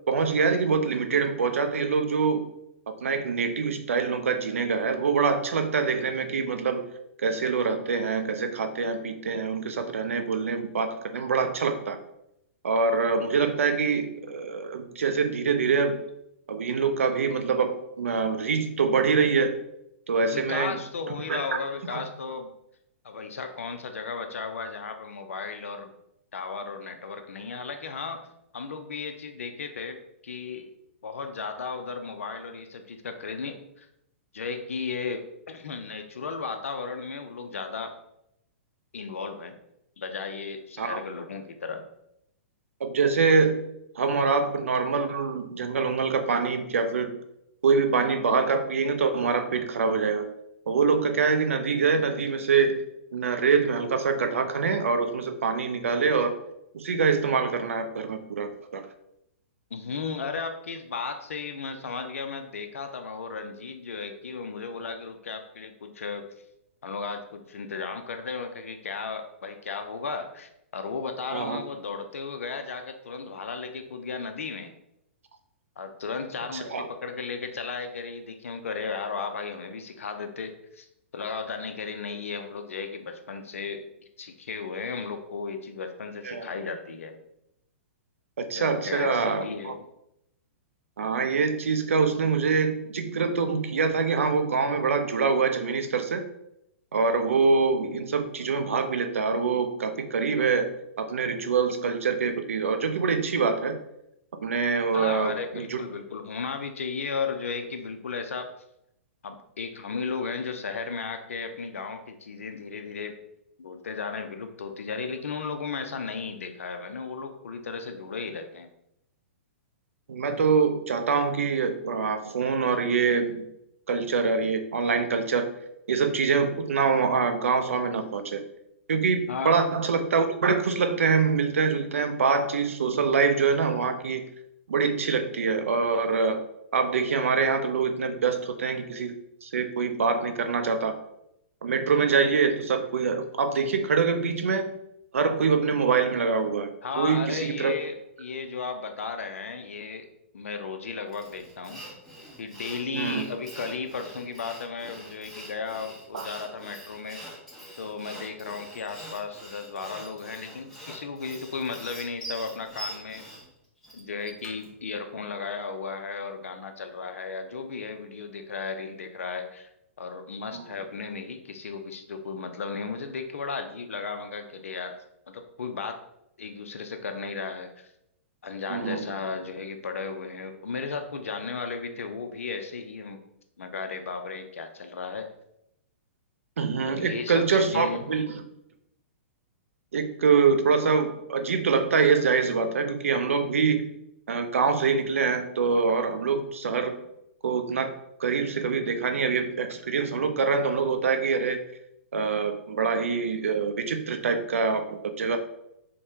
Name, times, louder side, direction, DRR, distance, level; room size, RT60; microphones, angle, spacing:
voice 1, 0.1-2.4 2.9-6.8 7.2-12.0 12.6-16.0 16.5-19.6 20.1-20.8 21.3-21.4 21.9-22.0 40.8-41.0 42.8-43.6 44.0-47.2 47.6-50.3 50.7-52.8 53.1-56.3 56.7-58.9 71.3-71.6 76.7-76.9 86.2-86.5 88.4-89.7 91.0-96.2 96.9-100.7 101.0-103.8 104.4-105.8 120.1-123.4 123.9-125.5 125.9-128.4 128.9-134.3 134.7-136.4 136.7-139.2 139.4-141.0 141.6-144.7 145.1-146.7 147.0-147.7 152.9-153.3 156.1-156.3 170.5-170.6 178.7-179.1 186.6-188.2 189.9-193.8 194.3-197.0 197.4-197.9 198.2-201.6 202.1-205.4, right 5 dB, 75° right, 7 dB, 0.4 m, -25 dB
voice 2, 20.2-22.5 23.0-25.9 26.3-28.3 28.5-30.7 31.0-33.9 34.3-38.0 38.9-39.5 40.0-41.8 59.7-66.3 66.8-74.7 75.8-80.9 81.1-83.8 84.2-87.2 88.5-89.8 104.9-108.5 109.2-113.2 113.6-118.7 129.3-129.5 146.8-150.1 150.3-151.8 152.4-157.2 157.8-163.2 163.9-169.7 170.0-175.0 175.3-176.0 176.4-177.7 178.4-183.2 183.6-185.3 186.9-188.2, left 5 dB, 75° left, 6 dB, 0.4 m, -35 dB
Sawing, 151.1-164.7, equal, 5° left, 0.8 m, -44 dB
3.2 x 2.1 x 2.8 m, 0.79 s
hypercardioid pair, 115°, 7 cm